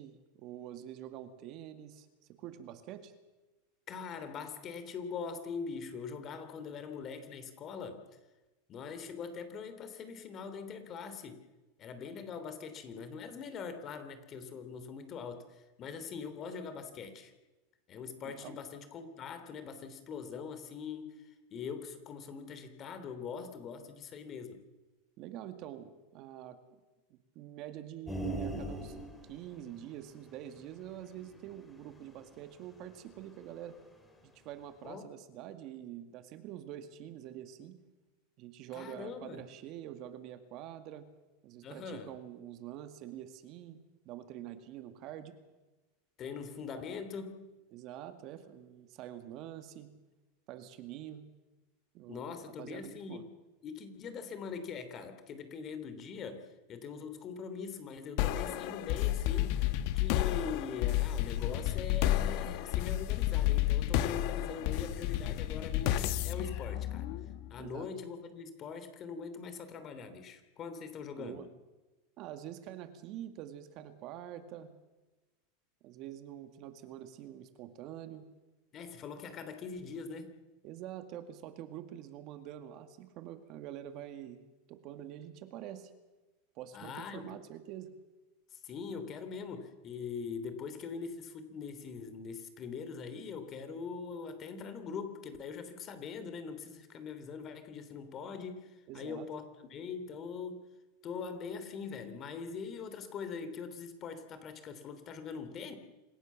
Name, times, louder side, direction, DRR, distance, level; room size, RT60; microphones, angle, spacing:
voice 1, 0.0-2.1 2.4-3.1 18.3-18.6 25.2-26.6 27.1-29.0 29.3-33.8 34.2-37.8 38.4-41.1 41.4-45.3 47.7-49.9 50.5-51.3 51.9-52.3 52.6-53.2 67.6-67.9 71.2-71.5 72.2-74.7 75.8-78.3 80.6-84.4 84.7-85.9 86.6-87.9 98.9-99.3, right 11 dB, 45° right, 9 dB, 2.1 m, -46 dB
voice 2, 3.9-8.0 8.7-11.4 11.8-17.3 17.9-24.6 34.8-35.1 38.7-39.4 41.6-42.1 46.2-47.5 52.1-53.3 53.6-67.1 67.5-71.4 78.7-80.3 86.7-87.3 88.5-99.4 99.7-100.6 101.0-105.8, left 5 dB, 30° left, 10 dB, 3.2 m, -42 dB
sound 1, 28.1-33.9 34.2-34.3, right 2 dB, 10° left, 3.5 m, -41 dB
sound 2, 58.2-67.6, left 14 dB, 55° left, 1.2 m, -31 dB
27.0 x 16.0 x 7.4 m, 1.1 s
supercardioid pair, 145°, 0 cm